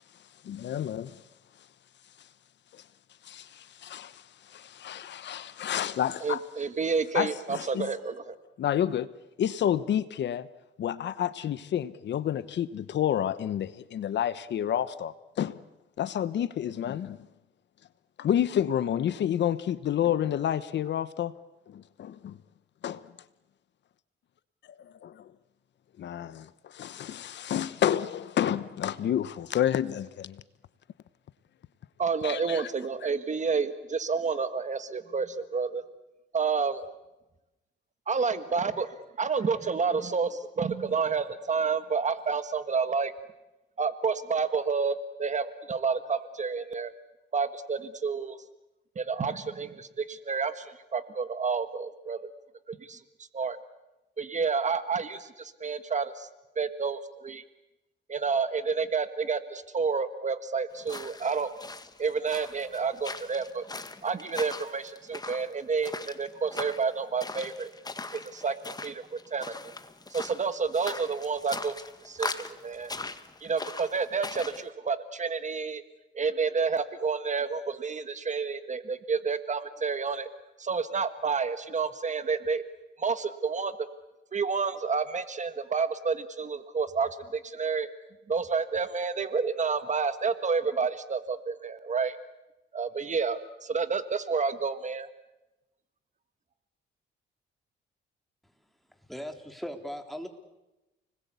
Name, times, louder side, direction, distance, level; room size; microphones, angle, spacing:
voice 1, 0.4-1.2 2.7-2.8 3.2-6.4 7.1-7.9 8.6-9.1 9.4-10.5 10.8-15.6 16.0-17.2 18.2-21.3 21.7-22.4 22.8-23.1 25.0-25.1 26.0-30.4 32.2-32.7 33.0-33.1, left 10 dB, 65° left, 1.0 m, -29 dB
voice 2, 6.2-8.4 32.0-35.8 36.3-36.9 38.1-43.1 43.8-46.9 47.3-48.4 48.9-52.2 52.7-53.0 53.3-53.6 54.2-56.3 56.5-57.4 58.1-61.5 62.0-63.6 64.0-67.7 68.1-69.7 70.1-71.7 72.0-72.3 72.6-72.9 73.4-75.8 76.1-80.3 80.6-82.6 83.0-83.7 84.3-87.9 88.3-92.2 92.7-95.1, right 5 dB, 35° right, 1.5 m, -29 dB
sound 1, 60.8-74.6, left 3 dB, 20° left, 1.7 m, -40 dB
voice 3, 99.1-100.3, equal, ahead, 3.6 m, -38 dB
30.0 x 20.5 x 8.4 m
cardioid pair, 90°, 20 cm